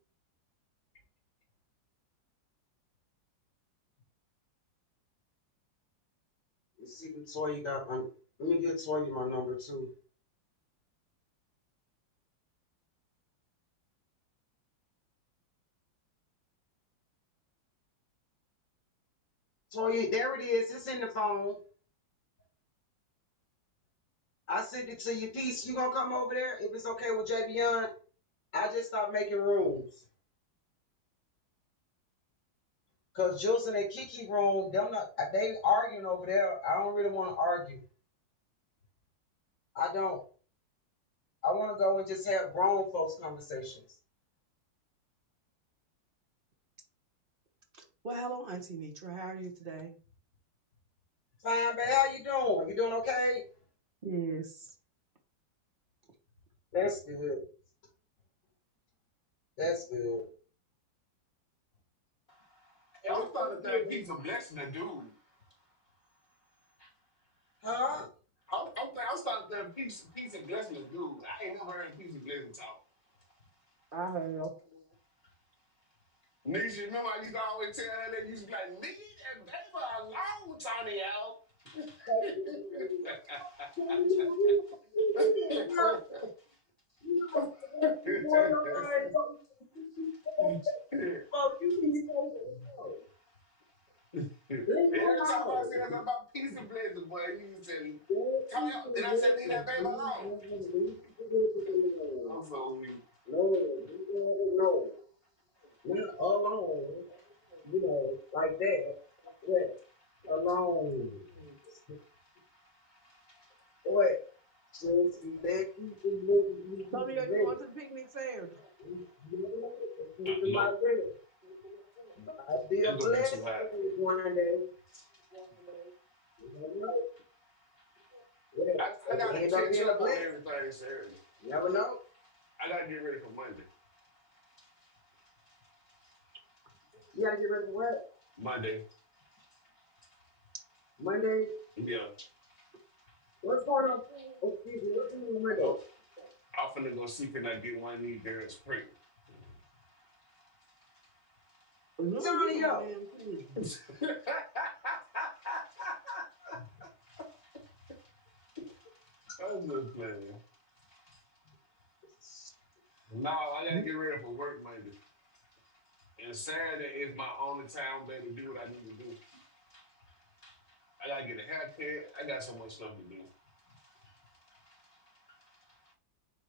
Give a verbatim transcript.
Let's see what toy you got. My, let me get Toya my number two. Toya, there it is. It's in the phone. I sent it to you. Peace. You gonna come over there if it's okay with Javion? I just stopped making rooms. Cause Jules and that Kiki room, them not they arguing over there. I don't really want to argue. I don't. I want to go and just have grown folks conversations. Well, hello, Auntie Mitra. How are you today? Fine, babe. How you doing? You doing okay? Yes. That's good. That's good. I thought that that'd be a blessing to do. Huh? I, I, I started that peace, peace and blessing to do. I ain't never heard peace and blessing talk. I have. Nisha, remember I used to always tell her that you used to be like, leave that baby alone, Tony out. Every time I said something about peace and blessing, boy, you said, come out. Then I said, leave that baby alone. I'm so weak. No, no. Not alone, you know, like that. Yeah, alone. What? Just let people move. Tony, you going to the picnic fair? I'll be a blessing one day. Yeah. I, I got to catch up on everything Saturday. You never know. I got to get ready for Monday. You gotta get ready for what? Monday. Monday? Yeah. What's going on? Oh, excuse me. What's going on Monday? I'm finna go see can I get one of these girls pregnant. Tony, yo. I'm just playing. No, I gotta get ready for work Monday. And Saturday is my only time baby to do what I need to do. I gotta get a haircut. I got so much stuff to do.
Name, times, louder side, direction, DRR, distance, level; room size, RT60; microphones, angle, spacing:
voice 1, 6.8-8.0 8.4-9.9 19.7-21.6 24.5-27.9 28.5-29.8 33.1-37.8 39.7-40.2 41.4-43.8 51.4-53.4 56.7-57.4 59.6-60.2 63.1-64.0 67.6-68.1 82.1-83.1 83.8-84.6 84.9-85.9 87.0-87.4 87.7-87.9 88.2-89.3 89.7-90.1 90.4-90.5 91.3-93.0 94.7-95.8 98.1-102.4 103.3-104.9 105.8-107.0 107.6-108.9 109.4-109.7 110.3-111.2 113.8-114.2 114.7-117.5 118.8-121.1 122.2-123.3 123.6-124.6 126.4-127.0 128.5-128.8 129.1-130.2 131.4-132.0 137.1-138.0 141.0-141.5 143.4-144.0 144.4-145.7 152.2-152.9 162.2-162.5, left 3 dB, 70° left, -6 dB, 2.9 m, -31 dB
voice 2, 47.7-50.0 54.0-54.7 73.9-74.5 83.4-83.5 116.9-118.6 152.0-153.6 163.7-163.9, right 4 dB, 30° right, 3 dB, 1.2 m, -37 dB
voice 3, 62.3-62.7 63.0-65.1 66.8-66.9 68.5-72.8 76.4-81.3 81.7-84.0 85.1-86.3 87.3-87.5 87.8-89.1 90.4-90.6 90.9-91.2 94.1-94.7 94.9-98.0 98.5-100.6 102.3-103.0 104.4-104.6 105.6-105.7 107.1-107.7 109.2-109.5 110.2-110.4 111.3-113.9 114.7-114.8 115.1-115.2 118.5-118.6 118.9-119.0 120.2-120.7 121.4-122.2 122.8-123.7 124.0-124.5 125.3-126.0 127.9-128.3 128.8-131.5 132.3-133.8 134.3-135.0 135.5-136.4 136.9-137.1 138.4-138.8 139.2-139.6 140.0-140.1 141.2-142.7 143.1-143.2 144.1-144.4 145.4-145.7 146.2-150.5 150.8-150.9 151.5-151.6 153.2-160.4 160.9-161.2 163.0-165.1 166.2-169.9 170.4-173.3 173.7-175.0 175.5-175.6 175.8-175.9, left 1 dB, 20° left, -4 dB, 2.7 m, -39 dB
9.7 x 3.7 x 3.1 m, 0.36 s
omnidirectional pair, 2.1 m